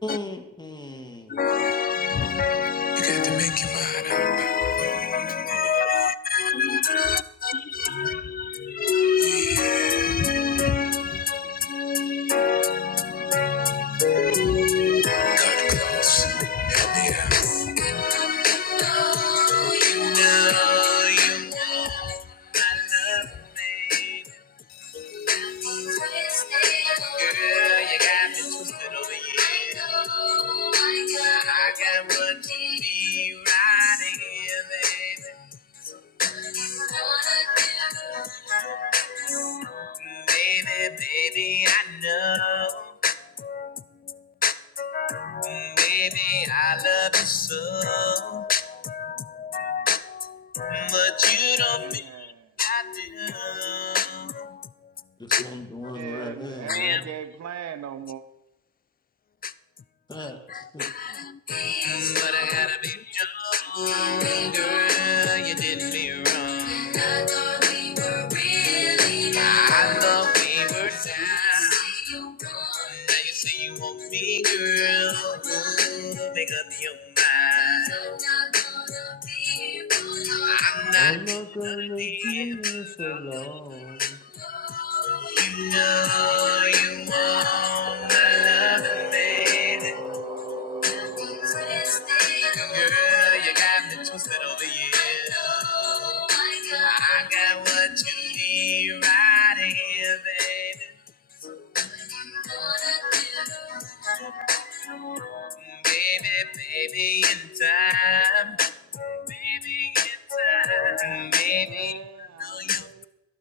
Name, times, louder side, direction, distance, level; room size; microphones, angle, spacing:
voice 1, 0.0-1.4 55.2-57.0 60.1-61.2 81.0-84.2, left 2 dB, 15° left, 2.0 m, -36 dB
voice 2, 1.3-24.4 24.8-35.5 35.8-52.0 52.6-54.9 55.3-55.5 56.7-57.0 59.4-59.5 60.5-81.4 81.6-83.5 83.9-90.2 90.5-100.9 101.4-112.0 112.4-113.0, left 7 dB, 30° left, 0.6 m, -24 dB
sound 1, 24.7-30.1, left 11 dB, 65° left, 1.0 m, -47 dB
voice 3, 51.7-52.6 55.9-58.2 111.6-113.1, right 8 dB, 60° right, 1.2 m, -38 dB
sound 2, 87.9-93.6, right 1 dB, 20° right, 2.4 m, -35 dB
13.0 x 11.5 x 4.5 m
cardioid pair, 90°, 30 cm